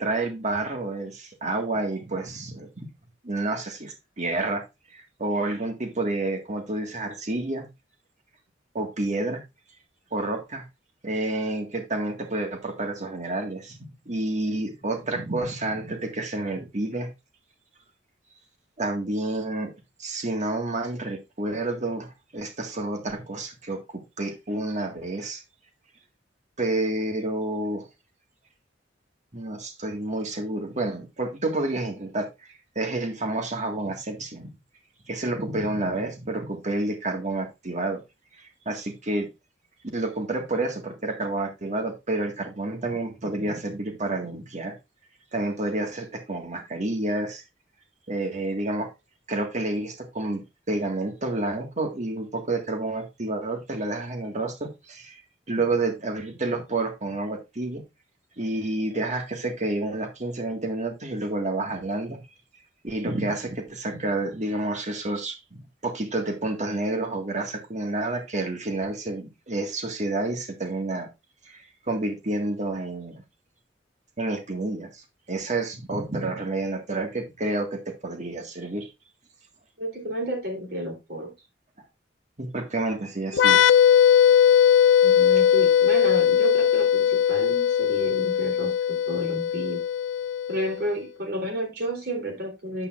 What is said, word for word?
trae barro, es agua y pues no sé si es tierra o algún tipo de, como tú dices, arcilla o piedra o roca, eh, que también te puede aportar esos minerales. Y otra cosa, antes de que se me olvide, también, si no mal recuerdo, esta fue otra cosa que ocupé una vez, pero no estoy muy seguro. Bueno, tú podrías intentar. Es el famoso jabón asepsia, que se lo ocupé una vez, pero ocupé el de carbón activado. Así que lo compré por eso, porque era carbón activado, pero el carbón también podría servir para limpiar. También podría hacerte como mascarillas, eh, digamos, creo que le he visto con pegamento blanco y un poco de carbón activador, te la dejas en el rostro, luego de abrirte los poros con agua tibia y dejas que seque unos quince a veinte minutos y luego la vas jalando. Y lo que hace es que te saca, digamos, esos poquitos de puntos negros o grasa acumulada que al final se, es suciedad y se termina convirtiendo en, en espinillas. Esa es otro remedio natural que creo que te podría servir. Prácticamente te limpia los poros. Prácticamente sí, así es. Bueno, yo creo que lo principal sería limpiar el rostro todos los días. Por ejemplo, por lo menos yo siempre trato de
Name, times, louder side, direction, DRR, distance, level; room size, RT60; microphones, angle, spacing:
voice 1, 0.0-2.9 3.2-4.6 4.9-7.7 8.7-9.4 10.1-10.6 11.0-13.8 14.0-17.1 18.8-19.7 20.0-25.4 26.6-27.9 29.3-32.3 32.7-34.5 35.1-38.0 38.6-39.3 39.9-44.7 45.3-47.4 48.1-48.9 49.3-50.4 50.7-55.2 55.5-57.8 58.4-62.2 62.8-65.4 65.8-71.1 71.4-73.2 74.2-75.0 75.3-78.9 82.4-83.7, right 2 dB, 40° right, 4 dB, 1.8 m, -29 dB
voice 2, 79.8-81.3 85.0-89.8 90.5-92.9, equal, 60° right, 1 dB, 3.5 m, -31 dB
sound 1, 83.3-90.8, left 9 dB, 70° left, 0.3 m, -19 dB
9.8 x 8.1 x 2.5 m, 0.23 s
head